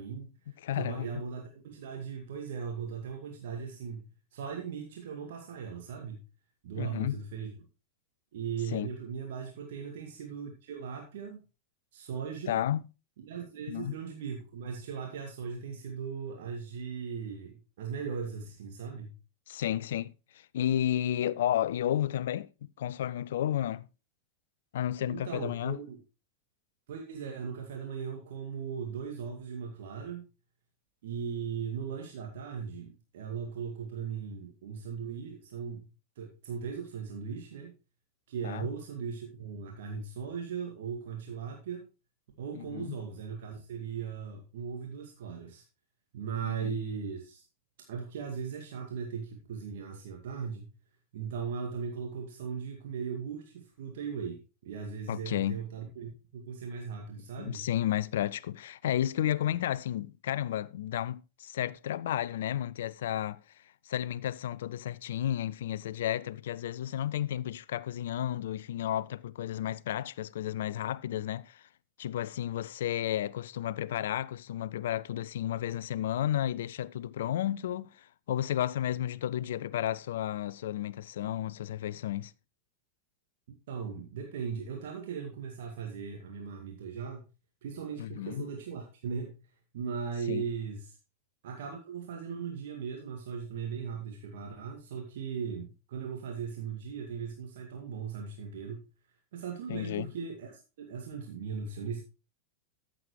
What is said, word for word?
Então, e ela Caramba. botou até uma quantidade, pois é, ela botou até uma quantidade assim, só limite pra eu não passar ela, sabe? Do arroz e Uhum. do feijão. E a Sim. minha, minha base de proteína tem sido tilápia, soja Tá. e às vezes Uhum. grão de bico, mas tilápia e a soja têm sido as de as melhores assim, sabe? Sim, sim. E, ó, e ovo também? Consome muito ovo, não? A não ser no café da Então, manhã? eu, pois é, no café da manhã eu como dois ovos e uma clara. E no lanche da tarde, ela colocou pra mim um sanduíche. São, tr- são três opções de sanduíche, né? Que é Tá. ou sanduíche com a carne de soja, ou com a tilápia, ou com os Uhum. ovos. Aí, no caso, seria um ovo e duas claras. Uhum. Mas é porque às vezes é chato, né? Ter que cozinhar assim à tarde. Então, ela também colocou a opção de comer iogurte, fruta e whey. E às vezes Ok. eu tenho optado por isso por ser mais rápido, sabe? Sim, mais prático. É isso que eu ia comentar, assim, caramba, dá um certo trabalho, né, manter essa, essa alimentação toda certinha, enfim, essa dieta, porque às vezes você não tem tempo de ficar cozinhando, enfim, opta por coisas mais práticas, coisas mais rápidas, né? Tipo assim, você costuma preparar, costuma preparar tudo assim uma vez na semana e deixa tudo pronto? Ou você gosta mesmo de todo dia preparar a sua, a sua alimentação, as suas refeições? Então, depende. Eu tava querendo começar a fazer a minha marmita já, principalmente por questão Uhum. da tilápia, né? Sim. Mas acaba que eu vou fazendo no dia mesmo. A soja também é bem rápida de preparar. Só que quando eu vou fazer assim no dia, tem vezes que não sai tão bom, sabe, de tempero. Mas tá tudo bem, Entendi. porque essa, essa minha nutricionista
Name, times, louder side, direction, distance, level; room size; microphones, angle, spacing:
voice 1, 0.0-6.2 6.6-7.5 8.3-11.4 11.9-12.6 13.2-19.2 25.1-26.0 26.9-30.3 31.0-35.9 36.2-37.7 38.3-41.8 42.4-45.6 46.1-47.4 47.9-50.7 51.1-57.7 83.7-87.3 87.6-89.3 89.7-91.0 91.4-98.8 99.3-102.0, right 6 dB, 55° right, 2.0 m, -38 dB
voice 2, 0.6-1.1 6.8-7.2 8.7-8.9 12.5-12.8 13.7-13.9 19.5-22.5 22.8-23.9 24.7-25.8 38.4-38.7 42.5-42.9 46.4-46.8 55.1-55.6 57.4-63.4 63.9-71.6 72.0-82.3 88.0-88.4 90.3-90.4 99.7-100.1, left 11 dB, 60° left, 0.4 m, -32 dB
13.5 x 7.6 x 3.2 m
figure-of-eight pair, 90°, 0 cm